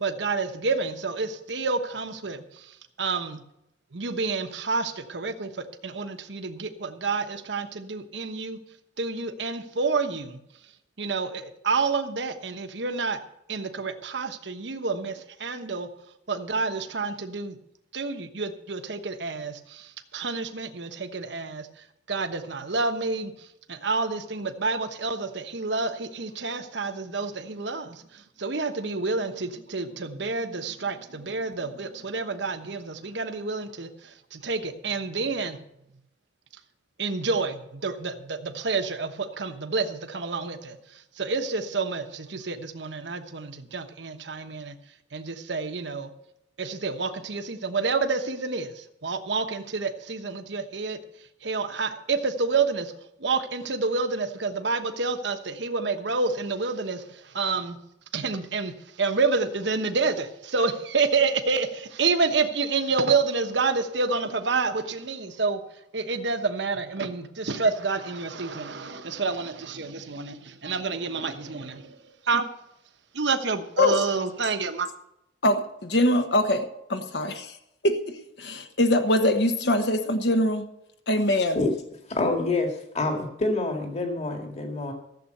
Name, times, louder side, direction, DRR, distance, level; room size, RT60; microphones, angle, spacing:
voice 1, 0.0-2.4 3.0-3.4 3.9-5.5 5.8-8.6 9.0-10.4 11.0-13.2 13.5-15.9 16.3-17.6 17.9-19.9 20.1-21.7 22.1-23.3 23.7-28.0 28.4-33.9 34.3-35.6 37.0-40.8 41.2-44.7 45.1-46.1 46.6-48.7 49.0-51.0 51.4-52.9 53.2-57.0 57.3-57.8 58.1-58.7 59.0-65.6 65.9-72.0 72.3-72.5 73.1-74.9, right 4 dB, 70° right, 8 dB, 1.1 m, -28 dB
voice 2, 75.4-76.6 76.9-77.5 77.8-80.7 81.1-81.6, left 1 dB, 65° left, 7 dB, 1.2 m, -23 dB
voice 3, 82.1-84.9, left 2 dB, 35° left, 3 dB, 2.0 m, -27 dB
14.5 x 7.6 x 6.8 m, 0.81 s
head